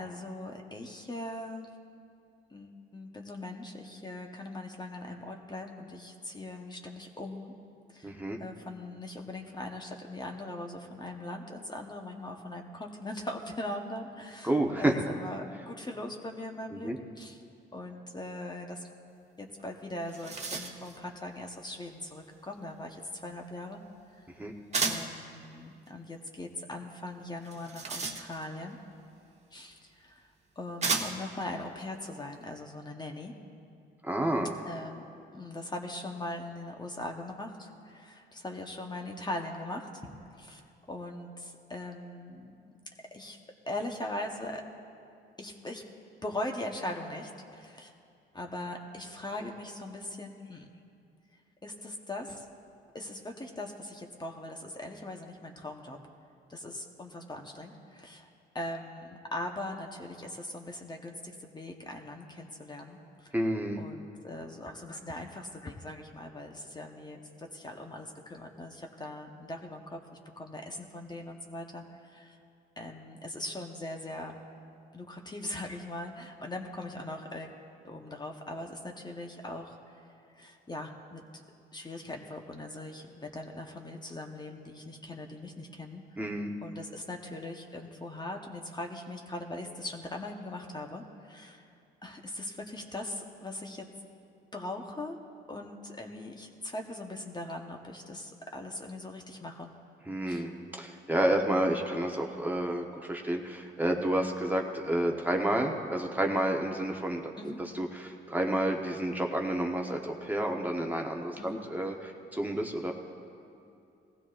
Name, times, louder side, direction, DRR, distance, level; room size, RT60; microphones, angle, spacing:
voice 1, 0.0-1.7 2.5-7.5 7.9-17.4 17.7-18.8 19.4-23.8 24.8-28.8 29.5-30.3 30.6-33.3 34.6-35.0 35.3-40.0 40.4-40.6 40.9-42.5 43.1-43.4 43.7-44.6 45.4-45.8 46.2-47.9 48.3-50.7 51.6-52.4 52.9-56.0 56.5-58.3 58.5-63.3 63.8-70.0 70.4-72.4 72.8-74.4 74.9-77.5 77.8-80.0 80.3-81.2 81.7-86.0 86.6-91.6 92.0-93.9 94.5-95.2 95.5-99.7 100.3-100.4 101.2-101.5 107.4-107.6 111.4-111.6, left 1 dB, 20° left, 2 dB, 1.1 m, -40 dB
voice 2, 8.0-8.4 14.4-14.9 16.7-17.0 24.4-24.5 34.0-34.5 63.3-63.8 86.2-86.5 100.1-112.9, right 1 dB, 10° right, 1 dB, 1.0 m, -30 dB
sound 1, 19.6-19.7 20.0-21.0 24.7-25.2 27.4-28.6 29.7-29.8 30.8-31.4, right 4 dB, 35° right, 1.1 m, -33 dB
19.0 x 15.5 x 2.6 m, 2.5 s
cardioid pair, 90°, 20 cm